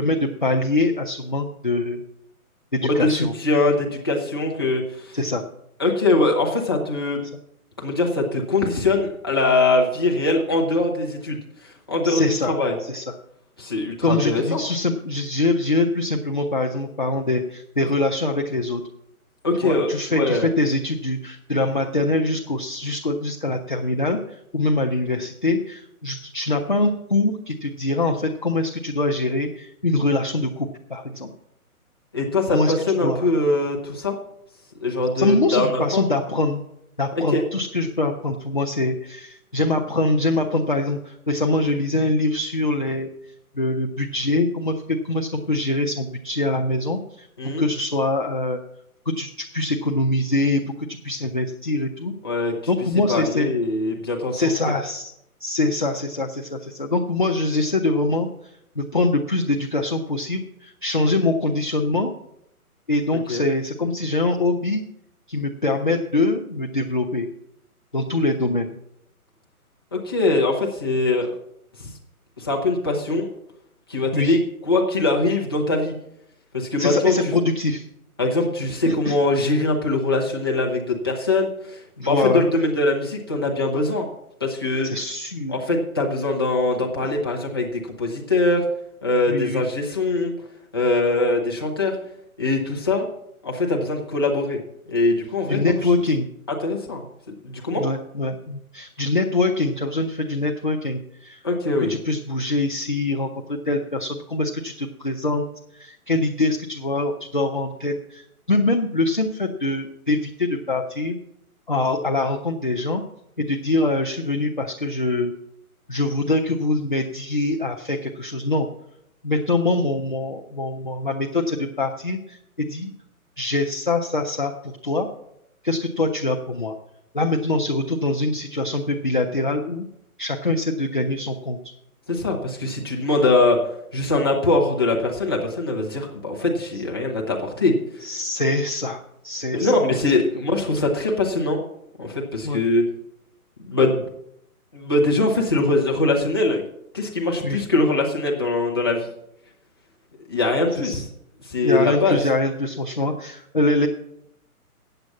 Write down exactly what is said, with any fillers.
permet de pallier à ce manque de Ouais, de d'éducation. soutien, d'éducation que C'est ça. OK, ouais, en fait, ça te C'est ça. comment dire? Ça te conditionne à la vie réelle en dehors des études, en dehors C'est du ça. travail. C'est ça. C'est ultra Comme je te dis, intéressant. sous sim- je dirais, je dirais plus simplement, par exemple, parlant des, des relations avec les autres. OK, Tu vois, tu heu, fais, tu fais ouais. tes études du- de la maternelle jusqu'au, jusqu'au- jusqu'à la terminale ou même à l'université. Je- Tu n'as pas un cours qui te dira en fait comment est-ce que tu dois gérer une relation de couple, par exemple. Et toi, ça te Comment est-ce que tu passionne un peu, dois... heu, tout ça? C genre Ça, de moi, c'est d'en une façon apprendre? d'apprendre, d'apprendre. Tout OK. ce que je peux apprendre pour moi, c'est... J'aime apprendre, j'aime apprendre, par exemple, récemment, je lisais un livre sur les, le, le budget, comment, comment est-ce qu'on peut gérer son budget à la maison pour que ce Mmh. soit, euh, que tu, tu puisses économiser, pour que tu puisses investir et tout. Ouais, que tu Donc, pour puisses moi, c'est, c'est, épargner et bien t'en c'est ça, sortir. c'est ça, c'est ça, c'est ça, c'est ça. Donc, moi, je- j'essaie de vraiment me prendre le plus d'éducation possible, changer mon conditionnement. Et donc, OK. c'est, c'est comme si j'ai un hobby qui me permet de me développer dans tous les domaines. OK, en fait, c'est, heu, c c'est un peu une passion qui va t'aider Oui, quoi qu'il arrive dans ta vie. Parce que c'est ça, et maintenant c'est tu productif. par exemple, tu sais comment gérer un peu le relationnel avec d'autres personnes. Bah, en fait, dans le Voilà, domaine de la musique, tu en as bien besoin. Parce c'est que, sûr. en fait, tu as besoin d'en d'en parler, par exemple, avec des compositeurs, euh, Oui, des oui, ingé sons, euh, des chanteurs. Et tout ça, en fait, tu as besoin de collaborer. Et du coup, en du vrai, moi, je trouve ça networking. intéressant. C'est- Du Ouais, comment? ouais. Du networking, tu as besoin de faire du networking Ok, pour que tu oui. puisses bouger ici, rencontrer telle personne. Comment est-ce que tu te présentes? Quelle idée est-ce que tu vois, tu dois avoir en tête? Mais même le simple fait de, d'éviter de partir à, à la rencontre des gens et de dire euh, je suis venu parce que je, je voudrais que vous m'aidiez à faire quelque chose. Non. Maintenant, moi, mon, mon- mon- mon- ma méthode, c'est de partir et dire j'ai ça, ça, ça pour toi. Qu'est-ce que toi tu as pour moi? Là, maintenant, on se retrouve dans une situation un peu bilatérale où chacun essaie de gagner son compte. C'est ça, parce que si tu demandes à juste un apport de la personne, la personne elle va se dire, bah en fait, j'ai rien à t'apporter. C'est ça, c'est Non, mais ça, c'est c'est, moi je trouve ça très passionnant, en fait, parce ouais, que, bah, bah déjà, en fait, c'est le re- relationnel. Qu'est-ce qui marche plus que oui, le relationnel dans, dans la vie? Il n'y a rien de c'est ça. plus. Il n'y C'est a la rien de plus, il n'y a base. rien de plus, franchement. Les, les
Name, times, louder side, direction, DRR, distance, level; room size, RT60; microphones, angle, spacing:
voice 1, 0.0-2.0 2.7-3.3 5.1-5.4 7.2-7.3 12.0-12.5 12.8-13.0 14.0-18.8 19.6-31.3 32.5-32.7 33.0-33.3 35.2-36.6 37.0-43.1 43.6-47.3 47.6-48.6 49.2-50.6 50.9-52.1 52.7-53.5 54.3-55.1 55.4-58.3 58.8-62.1 62.9-64.8 65.3-67.3 67.9-68.7 74.1-74.4 76.8-77.8 78.9-79.2 82.0-82.4 84.8-85.6 87.0-87.1 89.3-89.6 95.5-96.3 97.8-101.4 101.9-105.5 105.7-111.2 111.7-113.0 113.4-115.3 115.9-118.7 119.2-122.9 123.4-125.1 125.6-126.7 127.1-129.8 130.2-131.6 138.0-139.7 142.4-142.6 147.4-147.6 150.8-151.0 151.6-153.9, left 2 dB, 35° left, 1 dB, 0.6 m, -23 dB
voice 2, 2.9-5.2 5.8-7.2 7.8-11.4 11.6-12.8 13.6-14.6 19.4-20.5 32.1-34.2 34.8-36.1 37.1-37.4 47.4-47.6 52.2-52.5 53.1-54.4 63.3-63.4 69.9-71.3 72.4-73.3 73.9-75.9 76.5-77.3 78.2-84.1 84.4-84.9 85.5-88.6 89.0-90.3 90.7-92.0 92.4-93.1 93.4-94.6 94.9-95.8 96.6-97.0 97.4-97.8 101.4-101.9 132.1-133.6 133.9-137.7 139.5-141.6 142.0-142.8 143.6-144.0 144.7-146.6 146.9-149.1 150.3-151.0 151.4-152.2, left 2 dB, 15° left, -2 dB, 0.9 m, -22 dB
8.5 x 7.9 x 7.2 m, 0.75 s
hypercardioid pair, 175°, 45 cm